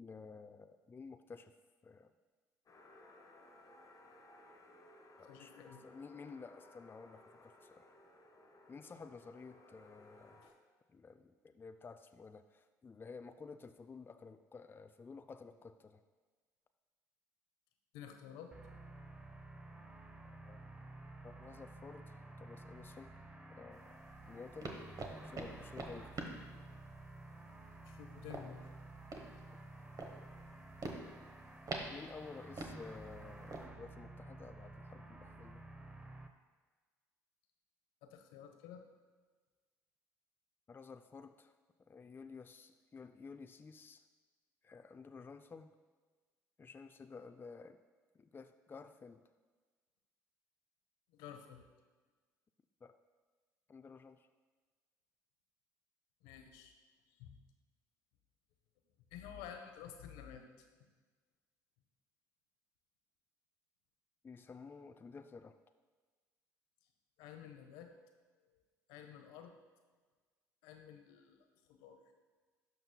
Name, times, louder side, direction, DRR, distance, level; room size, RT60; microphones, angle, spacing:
voice 1, 0.0-1.5 1.8-2.1 5.2-7.9 8.7-10.4 10.9-16.0 20.3-20.6 21.2-23.1 23.5-24.0 24.3-24.8 25.2-26.2 31.9-35.6 40.7-41.5 41.9-44.0 44.6-45.7 46.6-47.8 48.1-49.2 52.8-53.0 53.7-54.3 64.2-65.5, left 4 dB, 25° left, 8 dB, 0.4 m, -53 dB
sound 1, 2.7-10.5, left 1 dB, 40° left, 1.4 m, -60 dB
voice 2, 5.3-5.8 10.4-10.5 17.9-18.5 27.9-28.7 38.0-38.8 51.1-51.6 56.2-56.7 57.1-57.4 59.1-60.7 67.2-67.9 68.9-69.6 70.6-72.0, left 8 dB, 75° left, 5 dB, 0.7 m, -52 dB
sound 2, 18.5-36.3, right 2 dB, 10° right, 0.7 m, -52 dB
sound 3, 23.8-33.7, right 2 dB, 45° right, 1.1 m, -47 dB
12.0 x 5.4 x 2.3 m, 1.4 s
hypercardioid pair, 55°, 9 cm